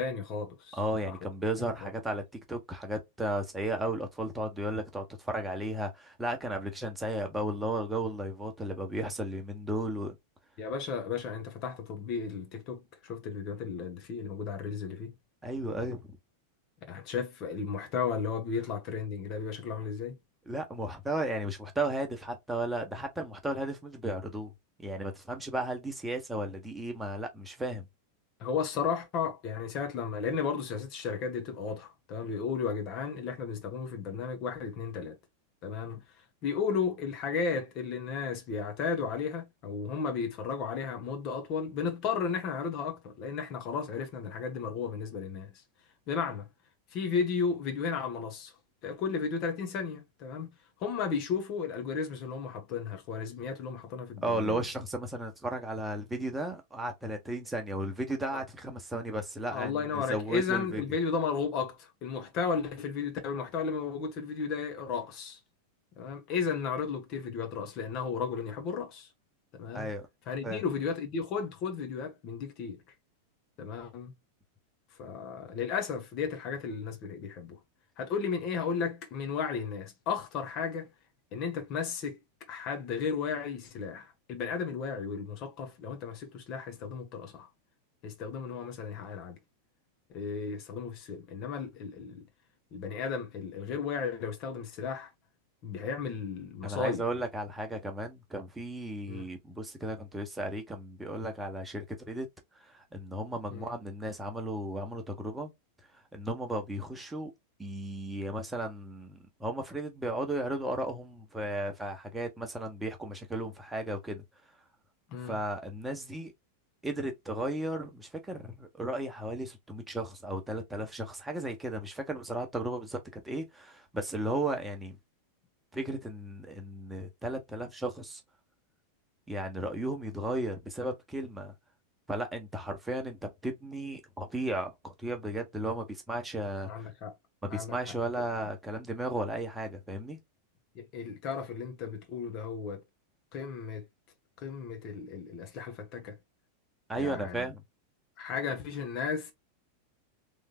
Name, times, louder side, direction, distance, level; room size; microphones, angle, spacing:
voice 1, 0.0-0.8 1.1-1.2 1.6-1.9 10.6-15.2 16.9-20.2 28.4-35.1 35.6-36.1 36.4-45.6 46.1-46.5 46.9-48.5 48.8-50.5 50.8-54.6 58.3-58.4 59.5-65.4 66.0-69.1 69.5-69.9 70.3-72.8 73.6-74.1 75.0-77.6 78.0-80.9 81.3-82.2 82.5-87.5 88.0-89.4 90.1-92.3 92.7-95.1 95.6-97.0 99.1-99.3 103.5-103.7 115.1-115.4 136.6-137.1 137.5-137.9 140.7-142.8 143.3-143.9 144.4-146.2 146.9-147.5 148.2-149.3, left 6 dB, 40° left, 1.1 m, -34 dB
voice 2, 0.7-10.2 15.4-16.2 20.5-24.5 24.8-27.9 54.2-60.8 69.7-70.1 70.4-70.6 96.6-102.3 102.6-105.5 106.1-107.3 107.6-114.2 115.2-116.3 116.8-125.0 125.7-128.2 129.3-131.5 132.1-136.9 137.4-140.2 146.9-147.6, right 1 dB, 10° right, 1.1 m, -35 dB
3.8 x 3.4 x 2.3 m
figure-of-eight pair, 90°, 0 cm